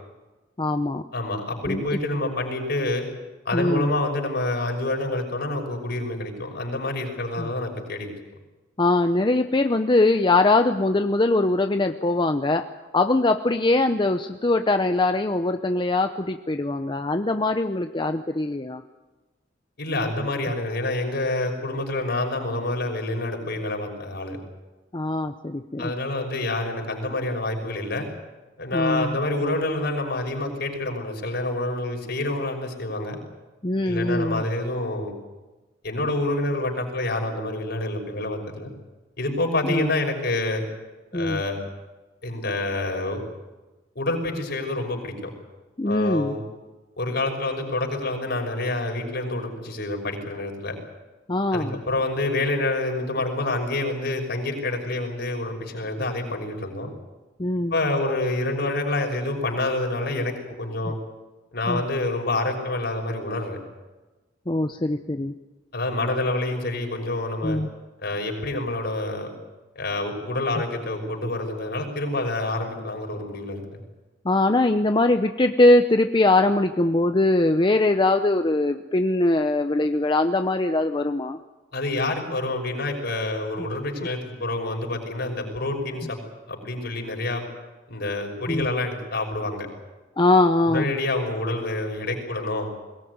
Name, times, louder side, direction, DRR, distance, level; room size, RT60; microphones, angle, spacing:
voice 1, 0.6-1.0 1.7-1.8 3.5-3.9 7.4-7.5 8.8-12.6 12.9-18.8 24.9-26.0 28.7-29.2 33.6-34.4 39.6-39.9 41.1-41.4 45.8-46.4 51.3-51.8 57.4-57.8 61.7-61.8 64.5-65.3 67.4-67.7 74.2-81.4 83.6-83.7 88.5-88.7 90.2-90.9, left 2 dB, 25° left, 7 dB, 0.7 m, -22 dB
voice 2, 1.1-3.1 3.5-8.1 19.8-24.4 25.8-28.1 28.6-33.2 33.8-35.1 35.8-38.7 39.2-40.6 41.1-41.6 42.2-43.2 44.0-45.3 45.8-46.4 47.0-50.8 51.5-56.9 57.7-61.0 61.5-63.6 65.7-67.6 68.0-69.3 69.8-73.8 81.7-86.2 86.5-87.4 87.9-89.7 90.6-92.7, left 2 dB, 60° left, 2 dB, 5.8 m, -27 dB
22.0 x 19.0 x 9.5 m, 1.2 s
head